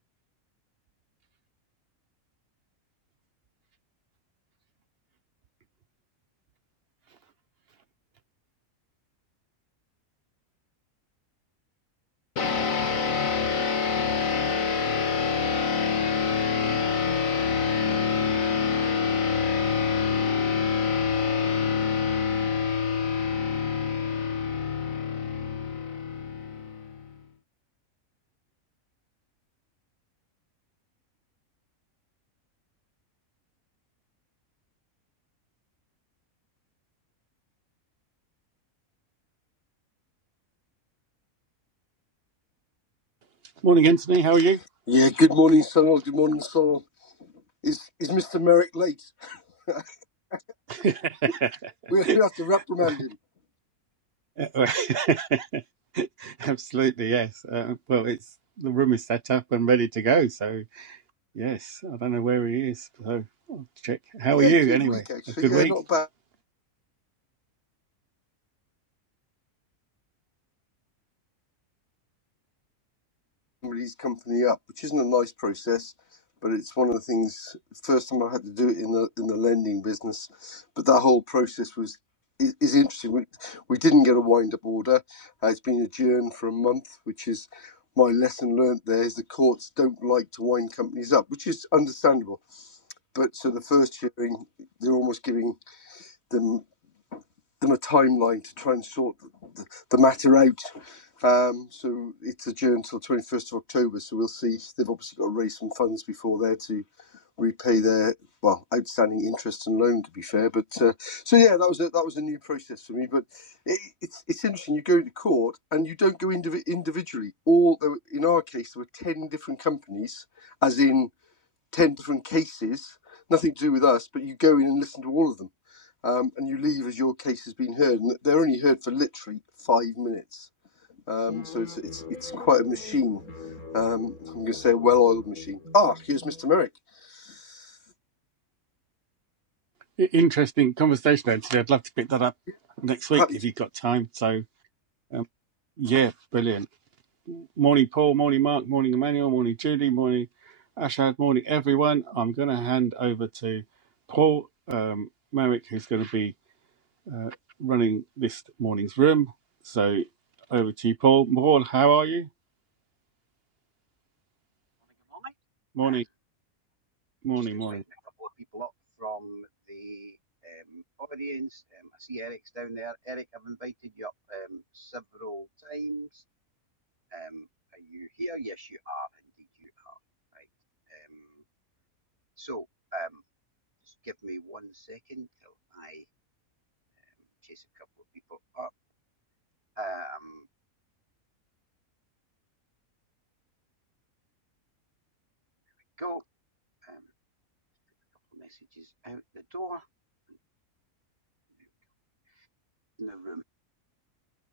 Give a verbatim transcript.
Morning, Anthony. How are you? Yeah, good morning, Sunil. Good morning, Sol. Is is Mister Merrick late? We're going to have to reprimand him. Absolutely, yes. Uh, well, it's the room is set up and ready to go. So, yes, I don't know where he is. So I'll check. How yeah, are you, anyway? Week, a good yeah, week? Not bad. Somebody's company up, which isn't a nice process, but it's one of the things. First time I had to do it in the in the lending business, but that whole process was is, is interesting. We we didn't get a wind up order. Uh, it's been adjourned for a month, which is my lesson learned. There is the courts don't like to wind companies up, which is understandable. But so the first hearing, they're almost giving them them a timeline to try and sort the, the matter out. Um, so it's adjourned until twenty-first of October. So we'll see. They've obviously got to raise some funds before there to repay their well outstanding interest and loan. To be fair, but uh, so yeah, that was a, that was a new process for me. But it, it's it's interesting. You go to court and you don't go indiv- individually. All in our case, there were ten different companies, as in ten different cases. Nothing to do with us, but you go in and listen to all of them, um, and you leave as your case has been heard. And they're only heard for literally five minutes. Um, so it's it's it's quite a machine. Um, I'm going to say a well-oiled machine. Ah, here's Mister Merrick. Interesting conversation, Anthony. I'd love to pick that up next week if you've got time. So, um, yeah, brilliant. Morning, Paul. Morning, Mark. Morning, Emmanuel. Morning, Judy. Morning, Ashad. Morning, everyone. I'm going to hand over to Paul um, Merrick, who's going to be uh, running this morning's room. So, over to you, Paul. Paul, how are you? Morning. Morning, morning. A couple of people up from the um, audience. Um, I see Eric's down there. Eric, I've invited you up um, several times. Um, are you here? Yes, you are. Indeed, you are. Right. Um, so, um, just give me one second till I um, chase a couple of people up. Um, there we go. Um, a couple of messages out the door. In the room.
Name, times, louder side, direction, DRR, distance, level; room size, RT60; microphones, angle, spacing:
sound 1, 12.4-27.2, left 6 dB, 65° left, 2.2 m, -26 dB
voice 1, 43.6-44.6 50.7-51.7 52.0-52.2 52.8-52.9 54.4-55.6 55.9-58.2 58.6-61.0 61.3-65.0 65.4-65.7 140.0-142.3 142.8-144.4 145.1-145.3 145.8-146.7 147.3-150.3 150.8-153.6 154.1-156.3 157.1-159.3 159.6-160.1 160.5-162.3 165.8-166.0 167.2-167.8, right 7 dB, 45° right, 1.1 m, -24 dB
voice 2, 44.9-46.8 47.6-49.0 49.2-49.4 49.7-49.8 50.3-50.4 51.9-53.1 64.3-66.1 73.6-75.9 76.4-77.6 77.8-82.0 82.4-87.7 88.0-92.4 93.1-94.4 94.8-95.5 95.9-96.6 97.1-97.2 97.6-99.1 99.5-106.8 107.4-108.2 108.4-112.6 112.9-113.2 113.7-120.2 120.6-121.1 121.7-122.9 123.3-125.5 126.0-129.4 129.7-130.5 131.1-133.2 133.7-136.7 143.1-143.4, left 3 dB, 50° left, 2.5 m, -24 dB
space between space, 131.3-136.4, left 4 dB, 80° left, 4.2 m, -41 dB
voice 3, 167.4-168.7 169.0-170.2 170.4-176.2 177.1-177.5 177.7-179.1 179.4-180.0 180.3-180.5 180.9-181.4 182.4-182.7 182.9-183.2 184.0-186.0 187.4-187.9 188.3-188.7 189.8-190.5 196.0-196.2 196.8-197.1 198.3-199.9 203.0-203.4, right 2 dB, 25° right, 4.3 m, -39 dB
open air
omnidirectional pair, 1.5 m